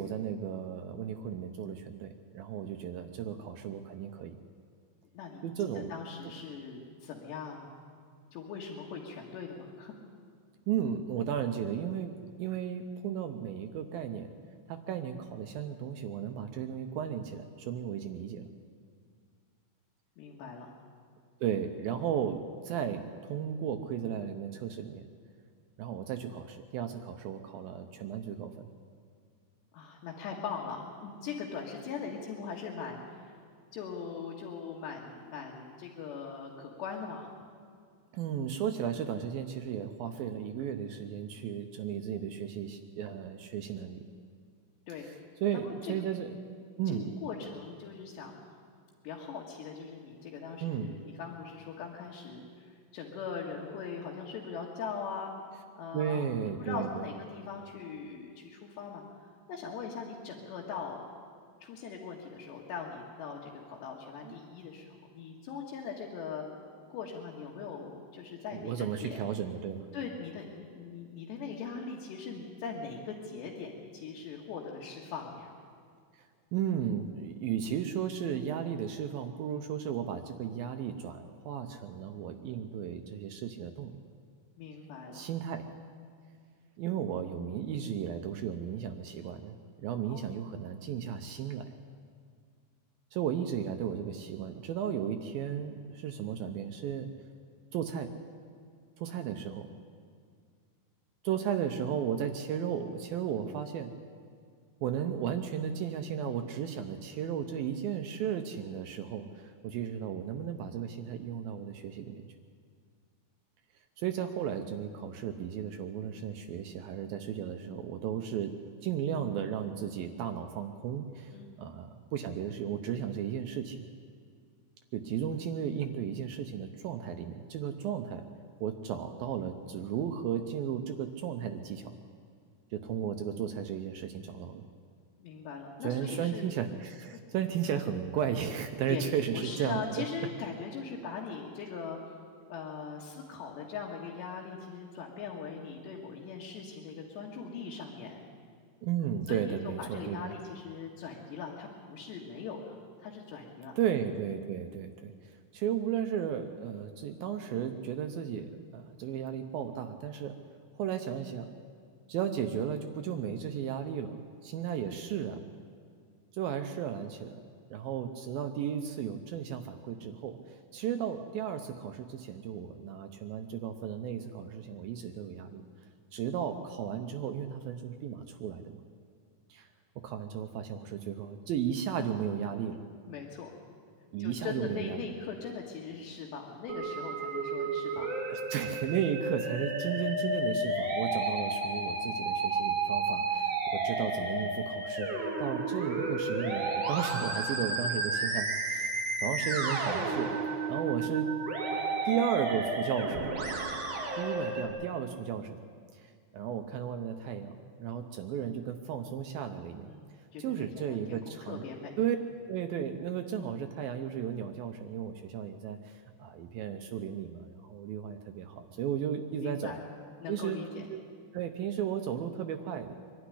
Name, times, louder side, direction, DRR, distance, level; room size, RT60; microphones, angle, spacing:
voice 1, 0.0-4.4 5.4-5.9 10.7-14.3 14.7-18.4 21.4-25.0 25.8-28.7 38.1-44.0 45.4-46.4 46.8-47.1 50.6-50.9 55.9-57.1 64.2-64.4 68.5-69.9 76.1-76.2 76.5-83.9 85.1-85.6 86.8-91.7 93.1-97.1 97.7-98.1 99.0-99.7 101.2-103.9 104.8-112.3 114.0-118.5 118.8-121.3 121.6-123.9 124.9-128.2 128.6-131.9 132.7-134.6 135.8-140.1 148.8-150.3 153.8-160.3 160.8-161.5 162.1-165.5 166.3-167.4 167.7-175.6 176.1-178.7 179.5-179.7 180.0-182.8 184.1-185.1 188.3-198.9 199.2-200.3 200.7-201.3 202.1-203.3 204.2-205.6 205.9-209.9 210.4-211.6 212.0-212.2 212.5-219.7 220.3-220.6 220.9-221.0 221.3-223.0, right 9 dB, 75° right, 6 dB, 2.3 m, -34 dB
voice 2, 5.1-7.8 8.3-9.9 20.2-20.7 29.7-33.4 33.7-37.3 44.9-45.1 45.5-46.0 46.9-48.4 49.0-55.3 55.8-56.2 56.6-59.0 59.5-61.0 61.6-66.5 66.9-69.2 69.9-75.5 84.6-85.3 90.1-90.3 121.3-121.5 135.2-136.5 138.8-139.0 139.3-142.0 142.5-148.2 149.3-153.8 182.0-182.1 183.1-183.5 184.2-188.2 209.9-210.0 210.3-212.0 219.4-219.8 220.2-220.8, left 6 dB, 85° left, -2 dB, 3.8 m, -41 dB
Musical instrument, 186.7-204.7, right 3 dB, 45° right, 2.8 m, -32 dB
24.0 x 12.5 x 9.9 m, 2.1 s
omnidirectional pair, 4.8 m